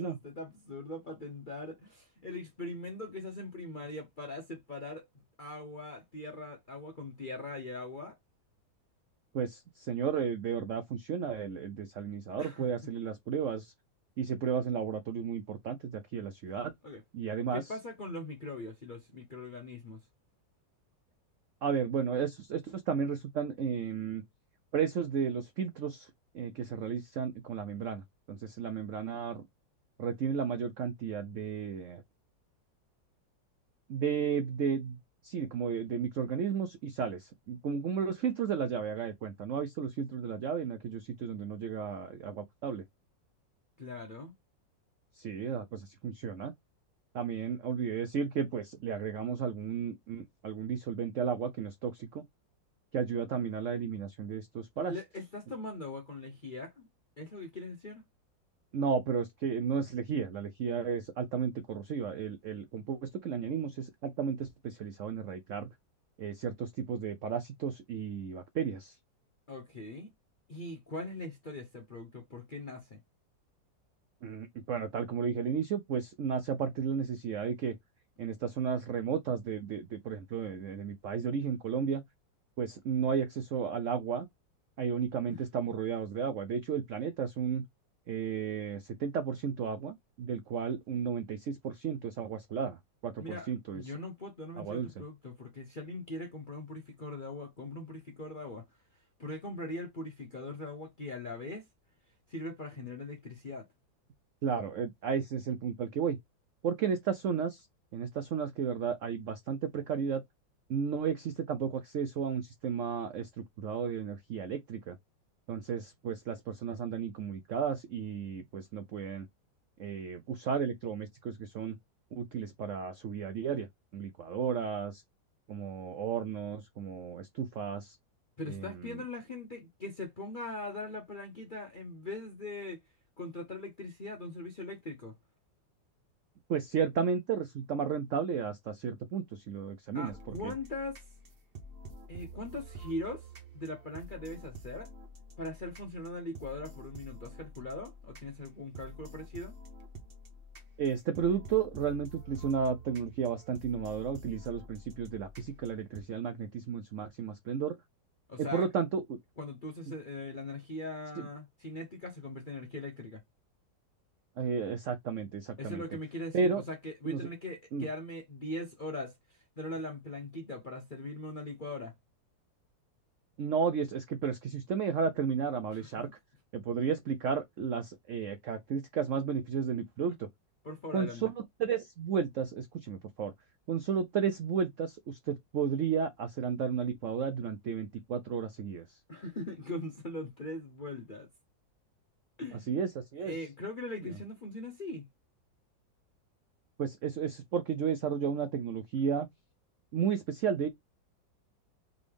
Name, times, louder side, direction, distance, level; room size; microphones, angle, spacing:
voice 1, 0.0-5.1 5.4-8.2 12.4-12.7 16.8-17.0 17.5-20.0 43.8-44.3 54.8-56.9 57.2-58.1 69.5-70.1 70.5-73.0 85.3-85.4 93.2-93.5 93.7-98.7 99.2-101.7 102.3-103.7 128.4-132.8 133.2-135.2 139.9-141.0 142.1-143.3 143.5-144.9 145.4-149.5 158.3-158.7 159.4-163.2 165.6-169.2 169.6-171.9 175.7-175.9 180.6-181.3 189.1-191.3 192.4-192.7 193.2-195.1, left 2 dB, 50° left, 0.6 m, -41 dB
voice 2, 9.3-13.7 14.2-16.7 17.1-17.7 21.6-24.2 24.7-26.1 26.3-29.4 30.0-32.0 33.9-35.0 35.2-42.8 45.2-46.5 47.1-52.2 52.9-54.9 58.7-65.7 66.2-68.9 74.2-77.8 78.2-82.0 82.6-84.3 84.8-87.7 88.1-93.8 94.6-94.9 104.4-106.2 106.6-107.7 107.9-110.2 110.7-115.0 115.5-119.3 119.8-121.8 122.2-123.7 123.9-125.0 125.5-128.0 128.4-129.0 136.5-140.5 150.8-157.8 158.4-159.2 161.2-161.3 164.4-165.8 166.3-166.6 167.0-167.2 167.7-167.9 173.4-176.1 176.5-180.3 180.9-181.3 181.6-183.3 183.7-189.0 192.5-193.3 196.8-199.3 199.9-200.7, right 7 dB, 80° right, 0.6 m, -33 dB
sound 1, 140.1-156.0, right 1 dB, 40° right, 0.8 m, -49 dB
4.0 x 3.6 x 3.3 m
omnidirectional pair, 2.0 m